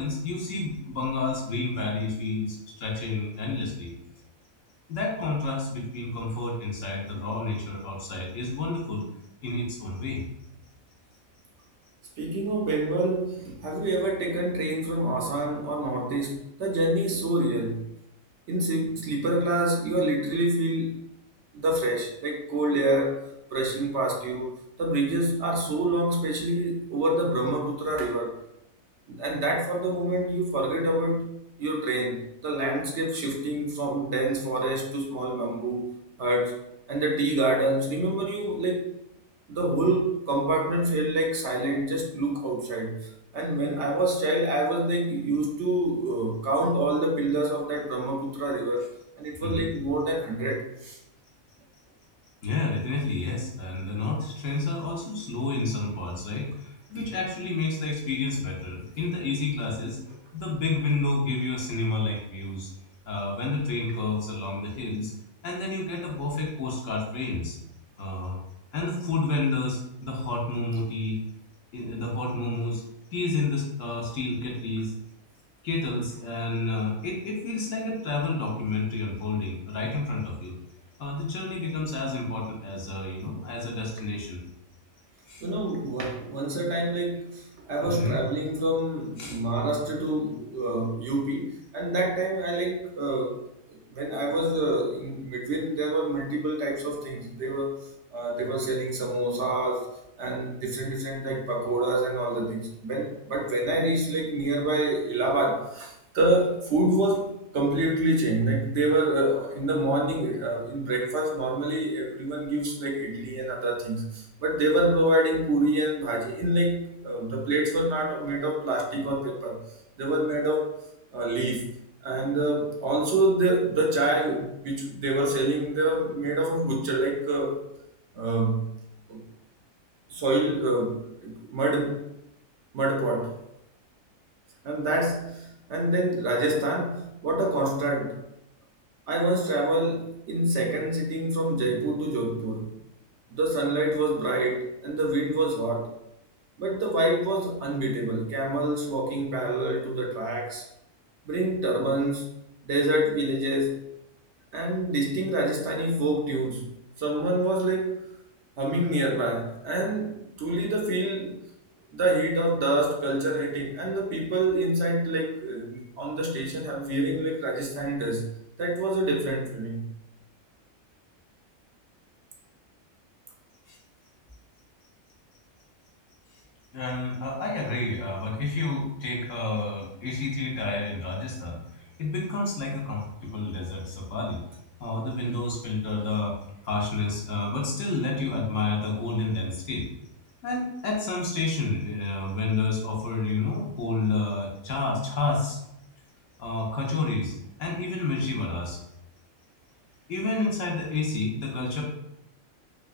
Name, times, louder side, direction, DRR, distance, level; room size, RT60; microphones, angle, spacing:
voice 1, 0.0-3.9 4.9-9.1 9.4-10.2 49.4-49.7 52.4-60.0 60.3-62.7 63.0-65.1 65.4-67.6 68.0-68.4 68.7-71.2 71.7-72.8 73.1-74.9 75.6-80.5 81.0-84.4 85.3-85.4 87.9-88.2 89.2-89.4 173.7-173.8 176.7-181.6 182.0-184.4 184.8-186.3 186.6-189.8 190.4-195.6 196.4-197.3 197.6-198.8 200.1-201.8, left 3 dB, 70° left, -1 dB, 1.2 m, -29 dB
voice 2, 12.2-17.9 18.5-21.1 21.5-28.3 29.1-35.9 36.2-36.6 36.9-38.9 39.5-48.9 49.2-51.0 57.0-57.1 85.4-93.4 93.7-97.7 98.1-99.9 100.2-119.6 120.0-120.7 121.1-121.7 122.0-127.6 128.1-128.7 129.1-129.2 130.1-132.0 132.7-133.4 134.6-138.2 139.1-142.7 143.3-145.9 146.6-150.6 151.2-152.3 152.6-153.8 154.5-158.0 158.6-161.4 161.9-168.3 168.6-169.9, right 1 dB, 65° right, 1 dB, 0.8 m, -27 dB
4.8 x 2.2 x 2.4 m, 0.81 s
omnidirectional pair, 1.4 m